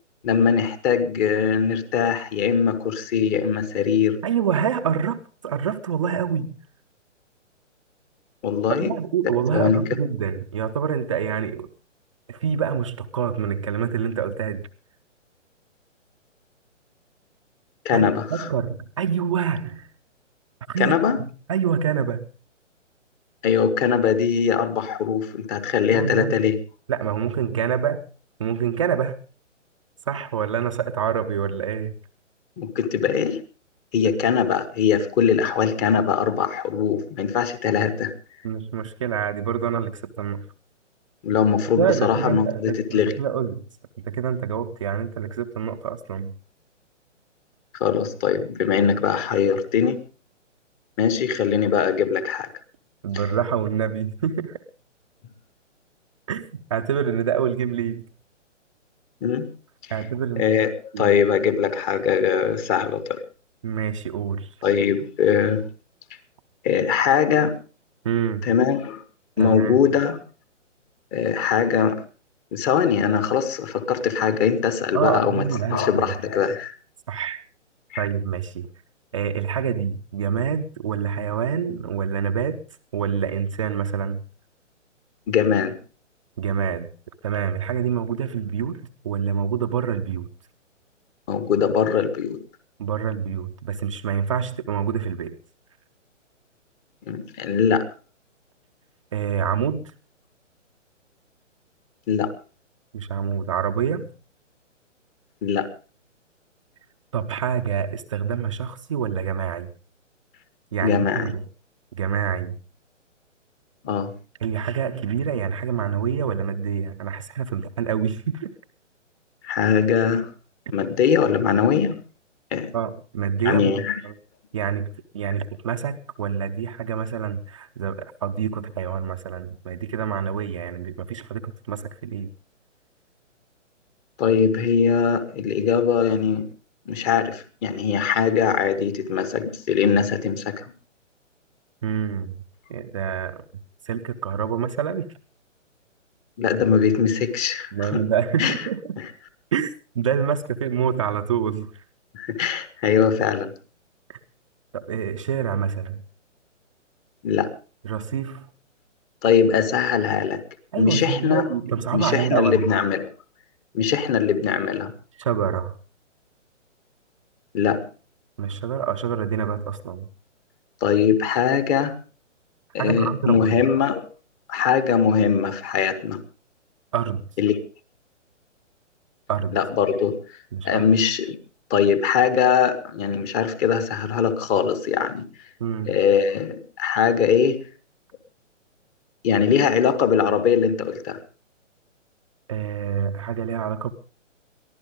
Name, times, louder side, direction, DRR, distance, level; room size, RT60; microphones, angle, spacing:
voice 1, 0.2-4.2 8.4-8.9 9.5-9.8 17.8-18.5 20.8-21.2 23.4-26.6 32.6-33.4 33.9-38.1 41.2-43.1 47.7-50.0 51.0-52.5 59.2-59.5 60.4-60.7 61.0-63.2 64.6-65.6 66.6-67.5 68.4-69.0 69.4-70.2 71.1-72.0 72.5-75.4 75.7-76.7 77.9-78.0 85.3-85.8 91.3-92.4 97.1-97.8 102.1-102.3 105.4-105.7 110.8-111.3 113.8-114.1 119.4-120.3 120.7-122.0 122.5-122.7 123.4-124.0 134.2-136.4 136.9-140.6 146.4-148.0 148.4-148.5 152.1-153.5 157.2-157.5 159.2-160.4 160.8-161.4 161.9-163.1 163.7-164.9 167.5-167.9 170.8-171.9 172.7-174.0 174.5-176.2 177.4-177.6 179.5-180.2 180.6-181.4 181.7-185.3 185.8-187.6 189.2-191.2, left 7 dB, 15° left, 13 dB, 1.1 m, -21 dB
voice 2, 4.2-6.6 8.8-11.7 12.3-14.7 17.9-19.9 20.7-21.0 21.5-22.3 25.9-26.4 26.9-28.1 28.4-29.2 30.1-31.9 38.4-40.4 41.8-43.6 44.0-46.3 53.0-54.6 56.3-58.0 59.9-60.6 60.9-61.1 63.6-64.5 68.0-68.5 69.4-69.8 74.9-76.2 77.1-77.4 78.0-78.7 79.1-82.6 82.9-84.2 86.4-86.9 87.2-90.3 92.8-95.4 99.1-99.9 102.9-104.1 107.1-109.7 110.7-111.4 111.9-112.6 114.4-118.5 120.7-120.8 122.7-124.1 124.5-132.3 141.8-142.3 142.7-143.4 143.8-145.1 147.7-149.0 149.5-151.8 154.1-154.2 154.7-156.0 157.8-158.5 160.7-162.7 165.2-165.8 168.4-170.1 172.8-173.6 176.9-177.3 179.3-179.6 180.5-180.8 185.6-186.0 192.5-193.9, right 8 dB, 25° right, 5 dB, 0.7 m, -26 dB
22.5 x 15.0 x 3.6 m, 0.37 s
figure-of-eight pair, 130°, 37 cm